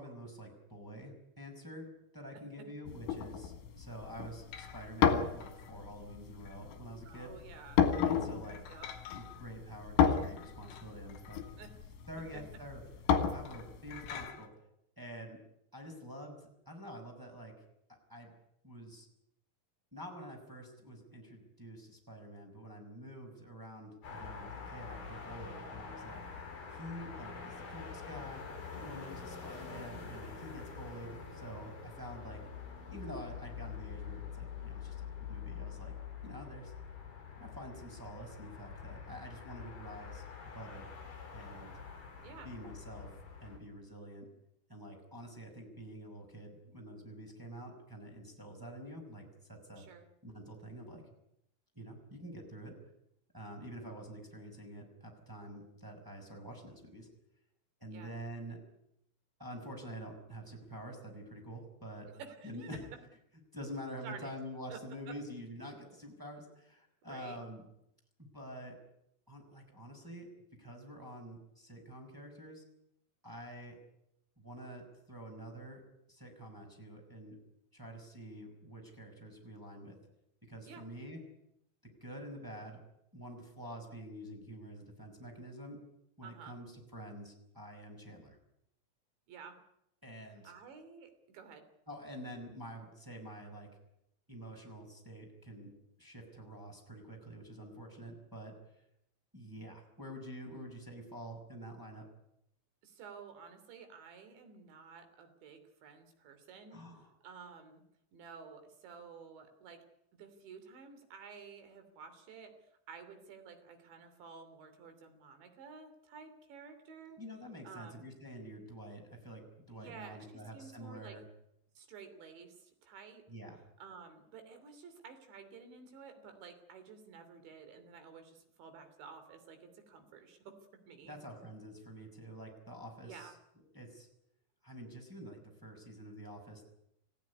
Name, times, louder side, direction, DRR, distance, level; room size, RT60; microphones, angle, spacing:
voice 1, 0.0-1.9 2.1-7.4 8.0-8.6 9.2-11.4 12.1-12.8 13.3-14.5 15.0-15.4 15.7-17.5 18.1-18.3 18.6-19.1 19.9-26.2 26.7-28.4 28.7-32.4 32.9-36.0 36.2-36.8 37.4-40.9 41.3-41.7 42.4-43.1 43.4-44.3 44.7-49.9 50.2-51.0 51.7-52.8 53.3-57.1 57.8-58.6 59.4-62.1 62.4-62.8 63.5-67.6 68.2-68.8 69.3-70.3 70.6-72.7 73.2-73.7 74.4-75.8 76.1-77.4 77.7-80.0 80.5-81.2 82.0-82.8 83.1-85.8 86.2-88.4 90.0-90.5 91.9-93.7 94.3-95.7 96.0-98.8 99.3-102.1 106.7-107.1 117.1-121.2 123.3-123.6 131.0-133.4 133.7-134.1 134.6-136.6, equal, 5° right, 1 dB, 5.5 m, -47 dB
sound 1, 2.9-14.2, left 8 dB, 80° left, 4.4 m, -33 dB
sound 2, 4.4-5.1 5.4-6.8 7.1-7.3 7.8-9.6 10.0-12.3 12.6-12.7 13.0-13.2 13.4-14.5, left 8 dB, 65° left, 3.7 m, -50 dB
voice 2, 7.1-7.8 8.7-8.9 11.6-11.7 12.3-12.4 42.2-42.5 49.8-50.1 57.9-58.1 62.1-62.7 64.0-64.3 64.7-64.8 65.1-65.2 67.1-67.4 80.7-80.8 86.2-86.6 89.3-89.6 90.4-91.6 102.8-106.8 107.2-107.8 108.1-109.8 110.1-112.5 112.9-117.2 117.7-118.1 119.7-121.2 121.8-123.2 123.8-130.6 130.9-131.2 133.0-133.3, right 6 dB, 70° right, 8 dB, 5.3 m, -52 dB
sound 3, 24.0-43.6, left 6 dB, 45° left, 8.0 m, -46 dB
28.5 x 16.0 x 9.7 m, 0.81 s
omnidirectional pair, 5.4 m